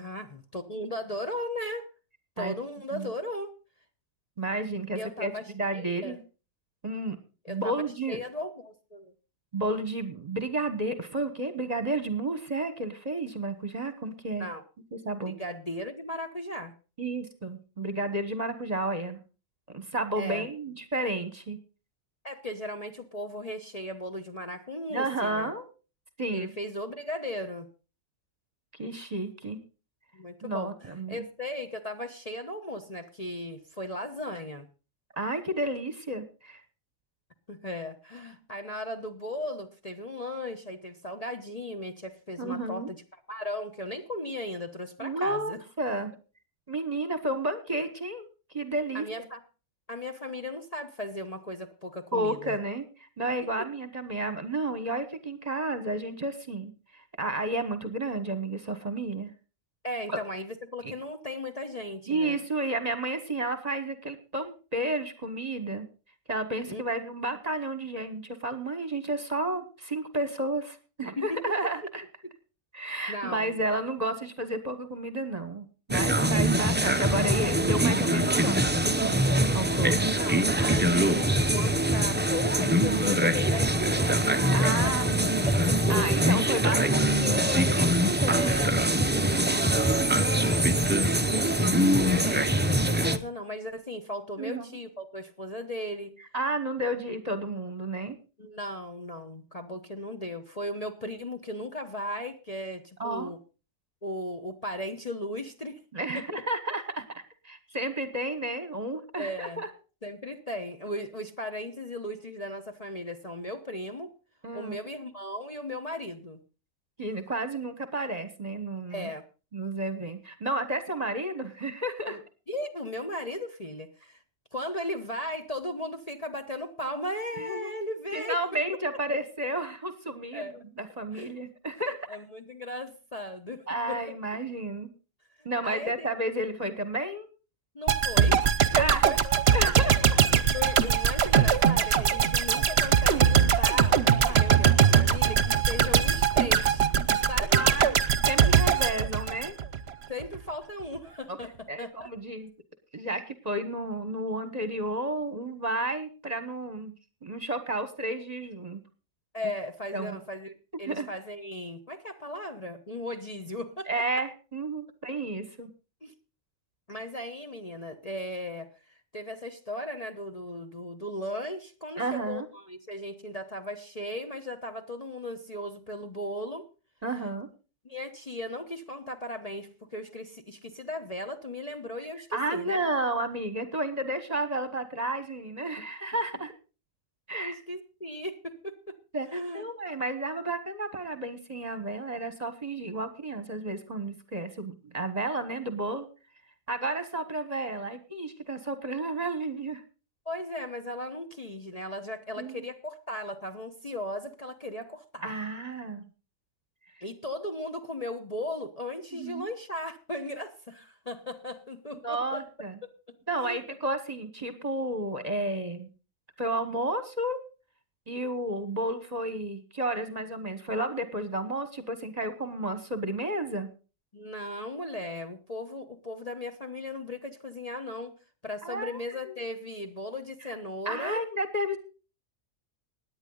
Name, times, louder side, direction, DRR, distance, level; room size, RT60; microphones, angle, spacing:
voice 1, 0.0-1.9 2.4-3.5 4.9-6.2 7.4-7.8 8.1-9.1 14.4-14.6 15.3-16.7 20.2-20.5 22.2-25.5 26.3-27.7 30.1-34.7 37.5-45.6 46.9-47.0 48.9-49.4 49.9-52.6 59.8-62.4 66.7-66.8 71.2-71.4 72.2-72.3 73.1-73.5 80.0-84.9 85.5-85.8 88.3-88.7 90.2-96.1 98.4-103.4 104.0-105.8 106.1-106.2 109.2-109.7 110.0-114.1 114.5-116.4 118.9-119.2 122.0-122.2 122.5-124.2 124.5-128.4 130.3-130.5 131.1-131.3 132.1-134.2 135.4-136.1 137.7-138.4 138.8-139.4 140.5-146.8 147.3-147.6 150.1-152.1 159.3-163.9 166.0-166.1 166.9-176.6 177.8-182.8 187.3-189.0 189.3-189.6 200.3-205.3 207.0-212.4 213.4-213.6 224.1-228.1 228.4-231.2, left 1 dB, 30° left, 3 dB, 1.0 m, -37 dB
voice 2, 4.4-6.2 6.8-7.2 7.5-8.2 9.5-14.5 15.0-15.3 17.0-19.2 19.7-21.6 24.9-25.6 26.2-26.5 28.7-29.6 30.4-31.2 35.2-36.6 42.4-42.9 45.0-46.1 46.7-48.2 48.5-49.1 52.1-59.3 60.1-60.2 62.1-65.9 66.3-72.0 72.7-80.1 84.5-85.2 85.9-88.4 88.9-89.6 94.4-94.7 96.3-98.2 103.0-103.3 105.9-109.7 114.4-114.7 117.0-119.1 119.5-122.2 127.4-127.7 128.1-132.0 133.7-134.9 135.4-137.3 138.7-139.0 139.5-140.2 147.5-148.0 148.3-149.6 151.3-151.4 151.7-152.5 152.9-156.9 157.2-158.8 159.9-160.2 160.9-161.1 163.9-165.7 172.0-172.5 177.0-177.5 182.3-186.5 187.3-187.6 189.1-196.1 196.7-199.8 202.4-202.6 205.2-206.0 209.1-209.5 212.0-212.8 213.3-215.9 216.4-217.4 218.1-223.7 228.6-229.3 230.8-231.8, right 2 dB, 30° right, 9 dB, 1.3 m, -32 dB
sound 1, 75.9-93.2, right 1 dB, 15° right, 0.4 m, -24 dB
sound 2, 137.9-149.9 150.2-150.4, right 8 dB, 50° right, 1.0 m, -22 dB
17.5 x 10.0 x 3.9 m, 0.33 s
omnidirectional pair, 1.4 m